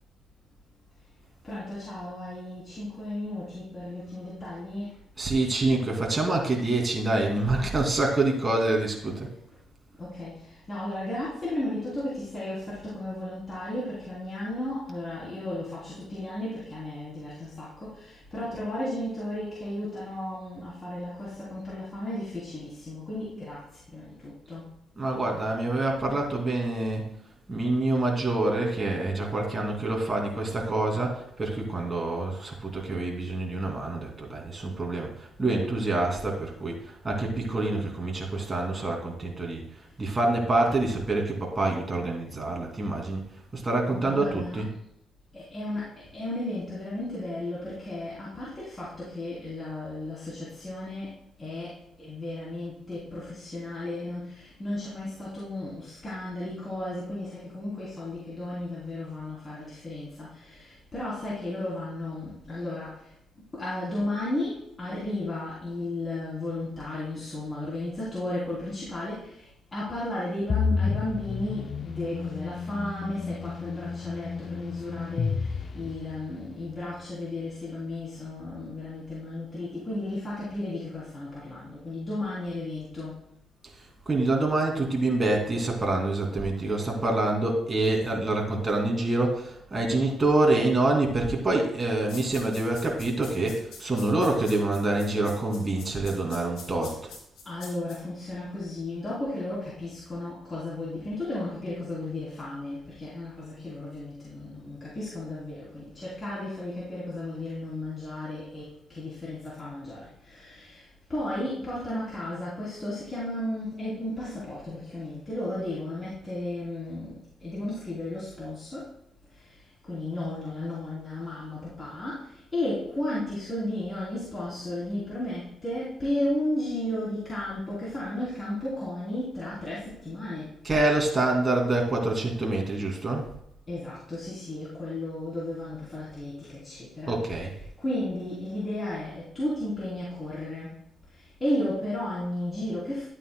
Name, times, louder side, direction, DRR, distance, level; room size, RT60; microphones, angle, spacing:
voice 1, 1.4-5.0 10.0-23.6 23.9-24.6 43.9-44.6 45.3-51.7 52.0-63.0 63.5-69.4 69.7-83.2 97.4-110.8 111.1-118.9 119.9-130.5 133.7-137.1 137.8-140.7 141.4-143.1, left 1 dB, 25° left, -9 dB, 3.2 m, -34 dB
voice 2, 5.2-9.3 25.0-27.0 27.5-39.6 40.0-43.2 43.5-44.7 84.1-97.1 130.6-133.2 137.1-137.5, right 2 dB, 25° right, 0 dB, 2.4 m, -26 dB
sound 1, 70.5-76.5, left 5 dB, 45° left, 0.4 m, -31 dB
sound 2, 92.1-98.0, left 5 dB, 80° left, 3.0 m, -45 dB
11.5 x 8.8 x 2.2 m, 0.72 s
cardioid pair, 90°, 0 cm